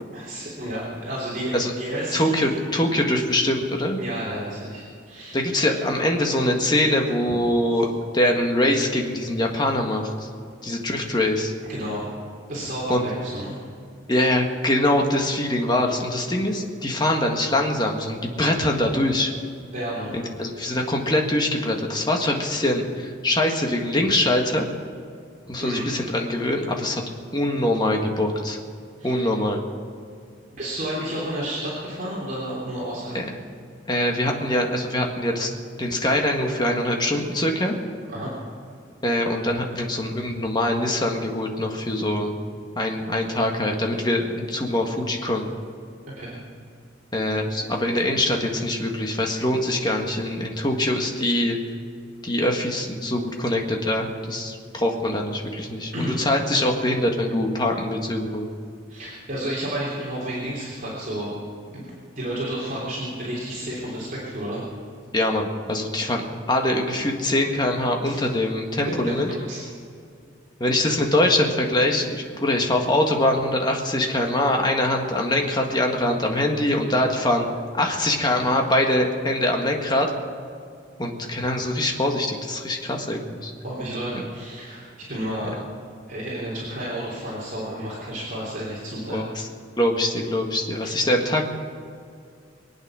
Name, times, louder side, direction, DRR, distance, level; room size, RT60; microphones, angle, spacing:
voice 1, 0.1-2.6 4.0-5.8 11.7-12.1 12.5-13.6 19.7-20.1 25.6-25.9 29.0-29.3 30.5-33.2 38.1-38.3 46.0-46.4 55.9-56.2 58.9-61.3 61.7-61.9 62.1-64.6 68.0-68.2 69.5-69.6 83.6-85.5 86.1-89.2 90.8-90.9, right 1 dB, 45° right, -6 dB, 3.3 m, -31 dB
voice 2, 2.1-4.0 5.3-7.9 8.1-10.3 10.6-11.5 12.9-13.0 14.1-19.3 20.1-24.7 25.5-27.0 27.3-28.6 29.0-29.6 33.1-33.2 33.9-35.5 35.8-37.7 39.0-42.3 42.7-45.5 47.1-51.6 52.2-58.5 65.1-69.3 70.6-77.5 77.7-80.1 81.0-83.5 89.1-89.5 89.8-91.5, left 1 dB, 25° left, 2 dB, 1.6 m, -23 dB
23.0 x 9.0 x 6.2 m, 2.3 s
head